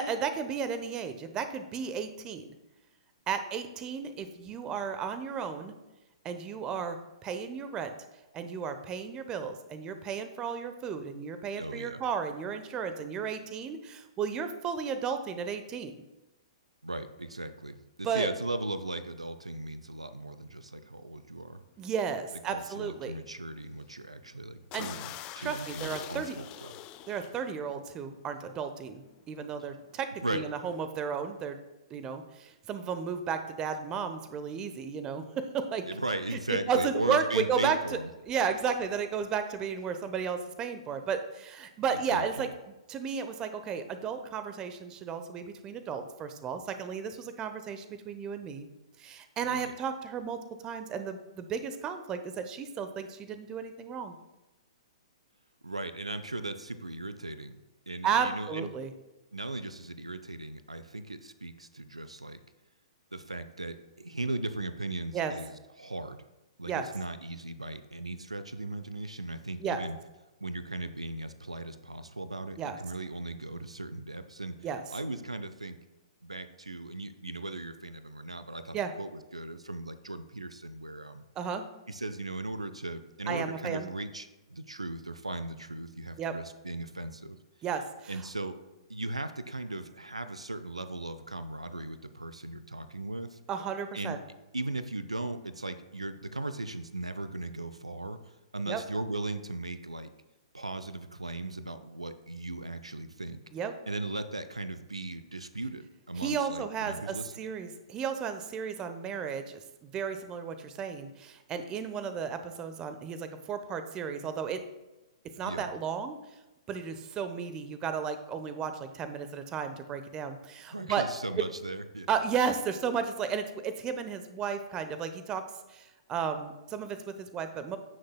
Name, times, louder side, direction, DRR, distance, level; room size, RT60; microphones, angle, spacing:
voice 1, 0.0-2.6 3.3-5.7 6.2-7.0 7.2-7.9 8.3-15.9 18.0-18.3 21.8-23.2 24.7-24.9 25.4-26.4 27.1-31.6 31.9-35.9 36.3-38.0 38.3-42.5 42.9-48.7 49.0-50.4 50.6-54.2 58.0-58.9 65.1-65.3 66.6-66.9 69.6-69.8 72.6-72.8 74.6-74.8 78.7-78.9 81.4-81.6 83.3-83.9 86.2-86.3 87.6-88.2 93.5-94.2 98.7-98.8 103.5-103.7 106.2-114.6 115.4-116.2 116.7-121.0 122.1-125.4 125.7-127.8, right 6 dB, 20° right, 9 dB, 0.8 m, -33 dB
voice 2, 11.6-12.0 16.8-21.6 22.5-26.8 30.2-30.4 35.9-38.1 42.1-42.5 49.4-49.7 55.6-57.6 57.9-58.7 59.3-62.4 63.1-66.2 66.6-70.0 70.4-75.8 76.2-81.2 81.9-87.4 88.1-88.6 88.9-93.4 93.9-94.2 94.5-100.1 100.5-103.4 103.9-107.4 115.4-115.7 120.7-122.1, right 2 dB, 85° right, 12 dB, 0.5 m, -37 dB
sound 1, 21.7-22.0 22.4-22.6 22.9-23.1 23.6-23.9 24.3-24.4 24.7-27.5 28.3-28.5 28.7-29.9, left 13 dB, 30° left, 0.5 m, -44 dB
15.5 x 6.4 x 2.2 m, 1.0 s
figure-of-eight pair, 115°, 3 cm